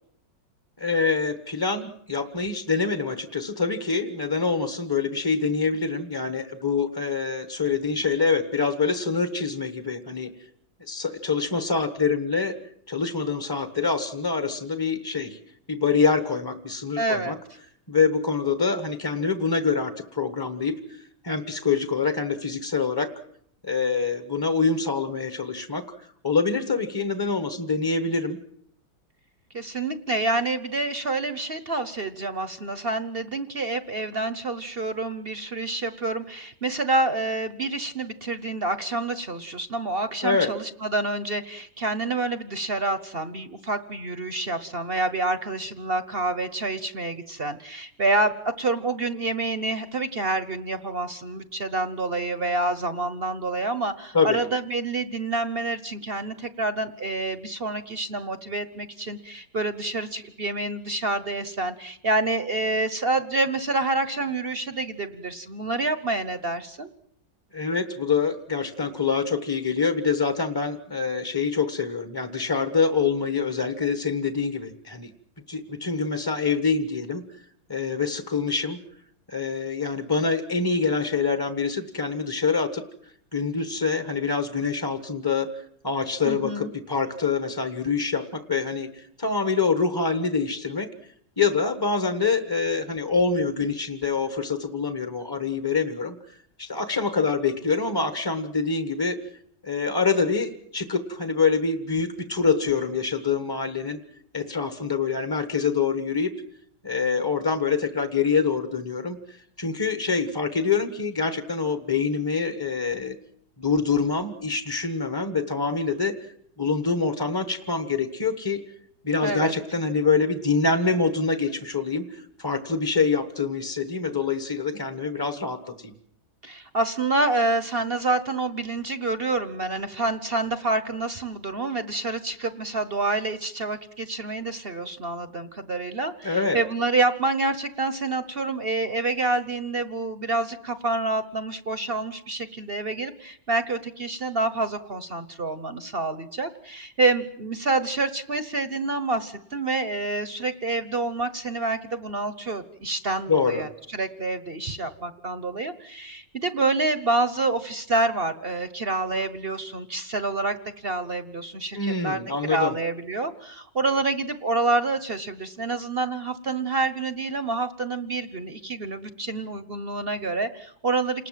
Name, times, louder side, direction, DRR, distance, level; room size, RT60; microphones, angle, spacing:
voice 1, 0.8-10.3 10.9-12.5 12.9-15.4 15.7-17.4 17.9-23.1 23.6-28.4 40.2-40.5 54.1-54.4 67.5-75.1 75.5-77.2 77.7-78.8 79.3-82.8 83.3-90.9 91.4-96.1 96.6-99.2 99.6-104.0 104.3-106.3 106.8-113.1 113.6-116.1 116.6-118.6 119.0-125.9 136.2-136.6 153.3-153.7 161.7-162.7, left 5 dB, 15° left, 8 dB, 1.1 m, -25 dB
voice 2, 17.0-17.3 29.5-66.9 86.2-86.7 119.2-119.5 126.4-171.3, right 2 dB, 35° right, 11 dB, 1.1 m, -27 dB
28.5 x 20.0 x 7.6 m, 0.67 s
omnidirectional pair, 2.0 m